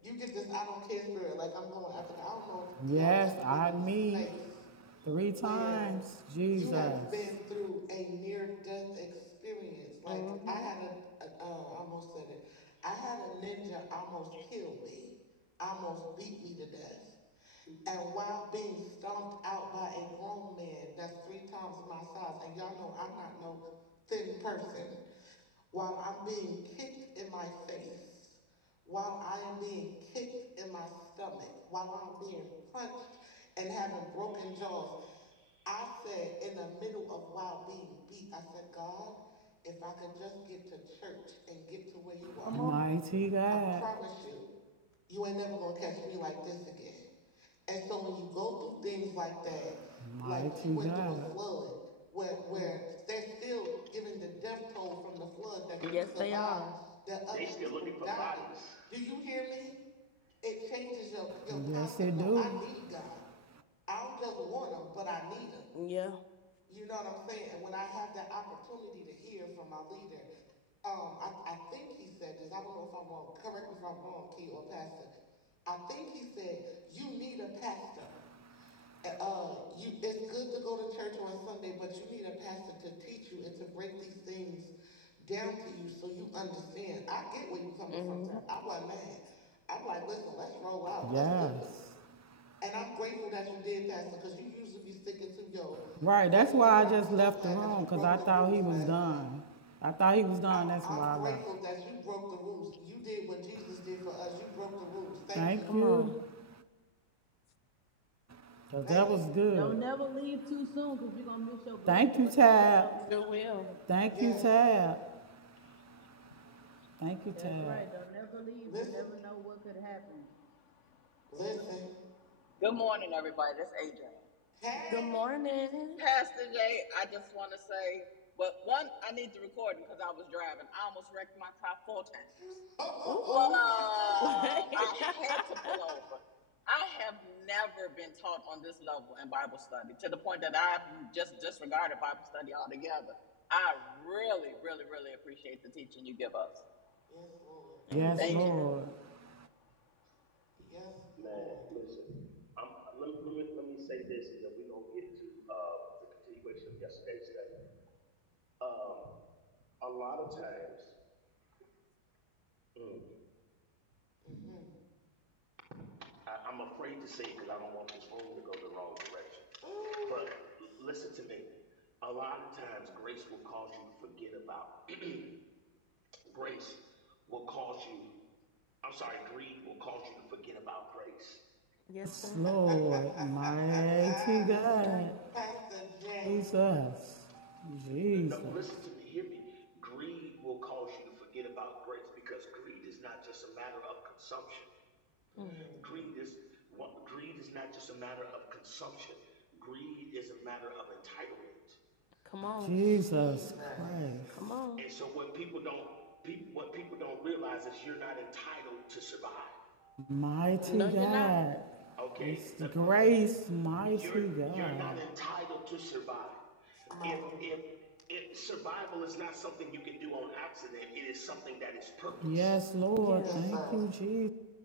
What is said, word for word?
You get this I don't care spirit, like I'm going after, I don't know. Yes, I mean, three times, Jesus. You have been through a near-death experience. Like, mm-hmm. I had a, a uh, I almost said it, I had a ninja almost kill me, almost beat me to death. And while being stomped out by a grown man that's three times my size, and y'all know I'm not no thin person, while I'm being kicked in my face, while I am being kicked in my stomach, while I'm being punched and having broken jaws, I said in the middle of while being beat, I said, God, if I could just get to church and get to where you are, mighty God, I promise you, you ain't never gonna catch me like this again. And so when you go through things like that, mighty like you went through a flood, where where they're still giving the death toll from the flood that yes they are. That they still looking for bodies. Do you hear me? It changes your your yes, concept. They do. I need God. I don't just want him, but I need him. Yeah. You know what I'm saying? And when I have that opportunity to hear from my leader, um, I, I think he said this, I don't know if I'm wrong, correct me if I'm wrong, Key or Pastor. I think he said, you need a pastor. Uh, you, it's good to go to church on Sunday, but you need a pastor to teach you and to break these things down to you so you understand. I get where you're coming mm-hmm. from. I wasn't mad. I'm like, listen, let's roll out. Yes. And I'm grateful that you did, Pastor, because you usually be sticking to your... Right, that's why I just left the room, because I thought he was done. I thought he was done, that's I'm, why I'm I left. I'm grateful that you broke the rules. You did what Jesus did for us. You broke the rules. Thank, Thank you. Because that was good. Don't never leave too soon, because you're going to miss your... Thank you, Tab. You will. Thank yes. you, Tab. Thank you, Tab. That's right. Don't never leave. You never know what could happen. Listen. Good morning, everybody. That's A J. Hey. Good morning. Pastor Jay, I just want to say, but one, I need the recording because I was driving. I almost wrecked my car four times. Well, uh, I had to pull over. I have never been taught on this level in Bible study to the point that I've just disregarded Bible study altogether. I really, really, really appreciate the teaching you give us. Yes, Lord. Yes, Thank Lord. You. Yes, man. Listen. Um, let, me, let me say this, and then we're going to get to uh, the continuation of yesterday's study. Um, a lot of times, mm, mm-hmm. I, I'm afraid to say it because I don't want this room to go the wrong direction. But listen to me. A lot of times, grace will cause you to forget about. Grace will cause you, I'm sorry, greed will cause you to forget about grace. Yes, Lord, mighty God. Jesus. Jesus. No, listen to me, hear me. Greed will cause you to forget about grace because greed is not just a matter of consumption. Mm-hmm. Greed is what greed is not just a matter of consumption. Greed is a matter of entitlement. Come on. Jesus Christ. Come on. And so what people don't people what people don't realize is you're not entitled to survive. Mighty no, God. Okay. It's the grace, mighty you're, God. You're not entitled to survive. If, if, if survival is not something you can do on accident, it is something that is purpose. Yes, Lord. Yes. Thank you, Jesus.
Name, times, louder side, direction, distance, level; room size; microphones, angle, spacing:
voice 1, 0.0-3.9 4.1-4.4 5.3-6.0 6.4-10.9 11.2-15.1 15.6-17.1 17.4-23.6 24.1-25.4 25.7-28.4 28.9-30.3 30.6-30.9 31.2-32.5 32.7-35.3 35.7-39.1 39.6-42.6 43.5-44.5 45.1-47.1 47.4-51.8 52.1-56.6 57.1-58.3 58.9-59.7 60.4-63.2 63.9-65.7 66.7-70.4 70.8-75.1 75.7-78.2 78.5-91.7 92.6-99.2 100.5-105.7 108.8-109.2 114.1-114.5 118.7-119.1 121.3-121.9 124.6-125.1 132.4-133.4 133.7-134.3 147.1-147.8 150.6-150.9 151.2-151.6 164.2-164.7 169.6-170.1 182.4-184.6 185.3-186.5 195.3-195.9 202.8-204.0 210.4-210.8 216.7-217.4 223.2-223.8, left 1 dB, 25° left, 6.6 m, -42 dB
voice 2, 2.8-4.3 4.8-6.0 6.3-7.1 42.2-43.8 50.0-51.3 61.5-62.6 78.2-79.0 91.0-91.6 91.9-92.5 96.0-99.4 99.8-101.4 105.3-106.1 108.3-109.7 111.9-112.9 113.9-116.6 117.0-117.2 117.4-117.8 147.9-149.5 182.0-185.2 186.2-188.5 202.7-204.2 210.1-211.6 212.2-215.0 222.2-224.3, right 4 dB, 15° right, 0.5 m, -30 dB
voice 3, 10.1-10.7 52.5-52.8 55.8-56.7 65.7-66.2 87.9-88.4 105.7-106.2 113.1-113.7 124.9-126.0 133.1-133.6 134.1-135.8 147.9-148.7 181.9-182.5 184.4-185.2 195.4-195.6 202.3-202.8 204.4-204.8 210.7-211.4 223.0-223.4, left 8 dB, 70° left, 1.8 m, -37 dB
voice 4, 42.4-42.8 109.5-112.9 113.6-113.8 117.3-120.3, right 2 dB, 40° right, 2.5 m, -40 dB
voice 5, 57.3-58.9 151.0-152.3 152.6-155.8 156.3-157.6 158.6-159.1 159.8-160.9 162.8-163.1 164.3-164.4 166.0-171.4 172.0-175.3 176.2-176.8 177.0-178.1 178.8-181.4 186.4-186.6 187.3-194.7 195.4-199.2 199.5-201.8 202.8-202.9 203.8-204.1 204.8-210.2 210.9-211.0 211.8-213.1 213.8-214.2 214.5-217.6 218.1-222.6, right 2 dB, 75° right, 4.9 m, -45 dB
voice 6, 122.6-124.1 126.0-128.0 128.4-132.2 133.3-135.4 135.7-136.0 136.7-143.1 143.5-146.5 148.2-148.6, left 8 dB, 45° left, 1.1 m, -36 dB
27.0 x 23.5 x 7.0 m
omnidirectional pair, 2.2 m